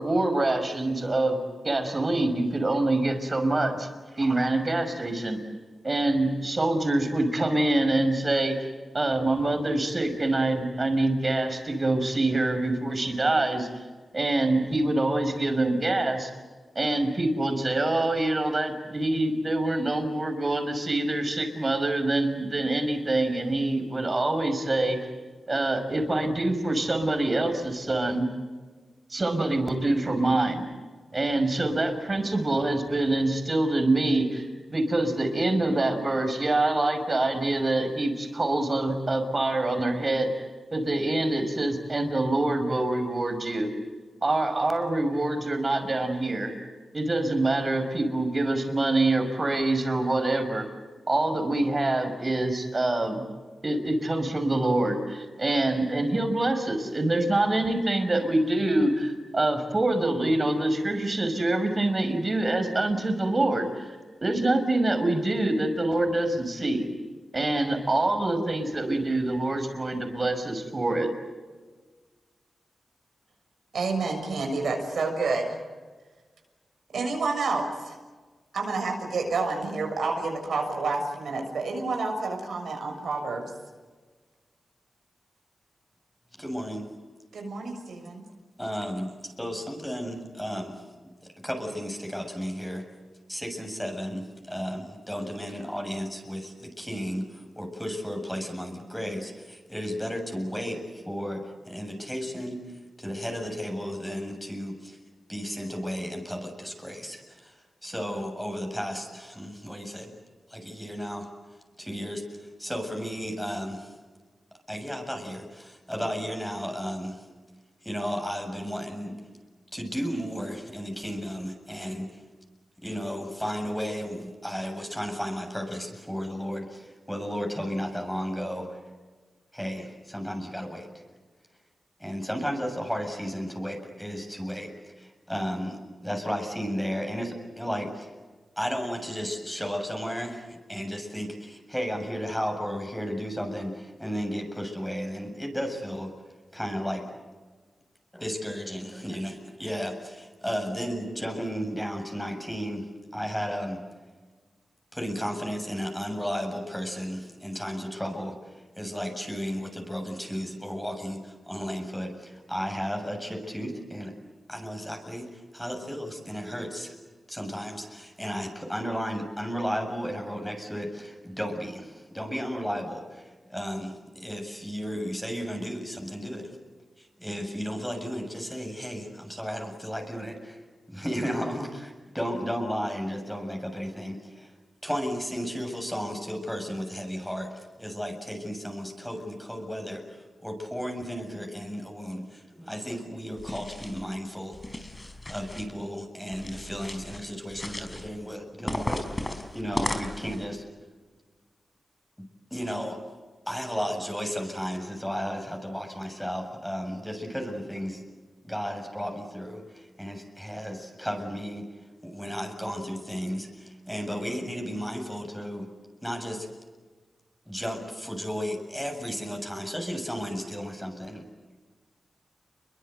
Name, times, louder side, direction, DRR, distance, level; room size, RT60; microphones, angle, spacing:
voice 1, 0.0-3.9 4.2-5.4 5.8-8.7 8.9-13.8 14.1-16.3 16.7-25.1 25.5-28.3 29.1-30.7 31.1-40.3 40.7-43.7 44.2-46.5 46.9-50.7 51.1-53.2 53.6-63.9 64.2-66.9 67.3-71.1, right 2 dB, 35° right, 7 dB, 5.9 m, -25 dB
voice 2, 73.7-75.7 76.9-78.0 78.5-83.5 87.3-88.2, right 3 dB, 85° right, 3 dB, 6.7 m, -29 dB
voice 3, 86.4-86.9 88.6-90.8 91.2-92.9 93.3-102.6 103.0-105.0 105.3-110.1 110.5-111.3 111.8-113.9 114.7-117.3 117.8-119.2 119.7-122.2 122.8-128.8 129.5-130.9 132.0-138.1 138.6-146.1 146.5-147.1 148.1-153.8 154.9-164.2 164.5-167.0 167.3-176.6 177.0-180.6 180.9-184.5 184.8-194.6 195.3-200.7 202.2-203.0 203.5-208.0 208.4-211.7 212.0-215.7 216.0-216.5 217.5-221.2, equal, 5° left, 3 dB, 7.4 m, -34 dB
sound 1, 193.4-194.0 194.5-195.7 196.3-197.2 197.5-198.1 198.7-200.4, left 1 dB, 25° left, 4.7 m, -34 dB
29.5 x 23.5 x 8.1 m, 1.4 s
cardioid pair, 75°, 0 cm